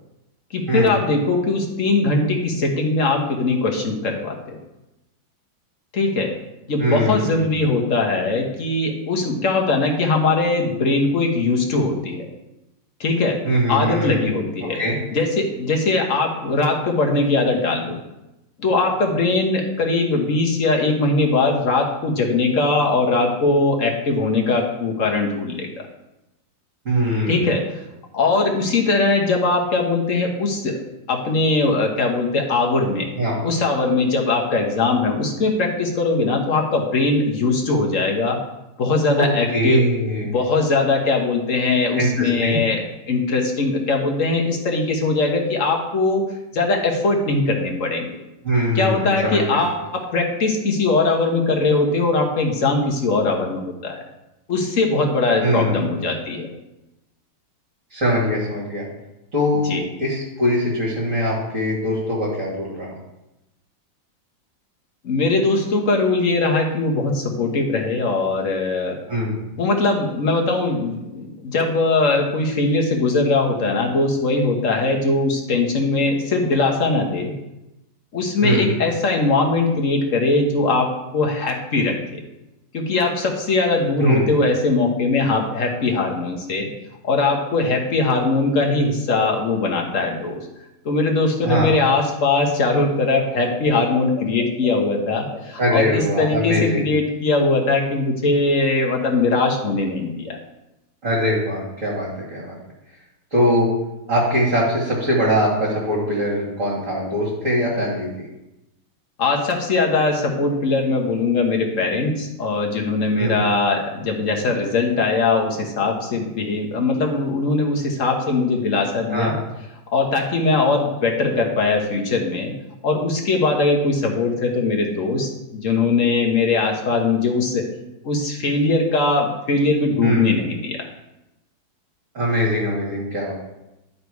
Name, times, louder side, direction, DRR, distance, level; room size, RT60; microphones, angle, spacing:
voice 1, 0.5-4.6 5.9-6.3 6.7-12.3 13.0-13.4 13.7-14.8 15.1-18.0 18.6-25.9 27.3-27.6 28.1-30.8 31.1-33.1 33.4-38.4 38.8-39.8 40.2-46.2 46.5-48.1 48.7-54.0 54.5-56.5 59.7-59.8 65.0-69.0 69.6-77.3 78.1-82.2 82.7-86.7 87.0-90.5 90.8-100.4 109.2-119.3 119.9-122.5 122.8-127.6 128.0-130.9, left 3 dB, 45° left, 1 dB, 1.3 m, -20 dB
voice 2, 6.8-7.7 13.4-14.2 14.8-15.0 26.9-27.5 33.2-33.4 39.2-39.3 39.5-40.3 42.0-42.6 48.4-49.6 55.4-56.0 57.9-58.9 59.3-63.0 69.1-69.4 78.4-78.7 84.0-84.3 91.4-91.7 95.6-96.9 101.0-102.6 103.3-103.7 104.1-108.3 113.2-113.4 119.1-119.4 130.0-130.3 132.1-133.3, equal, 45° right, -7 dB, 1.9 m, -22 dB
11.0 x 4.1 x 4.7 m, 0.95 s
omnidirectional pair, 2.1 m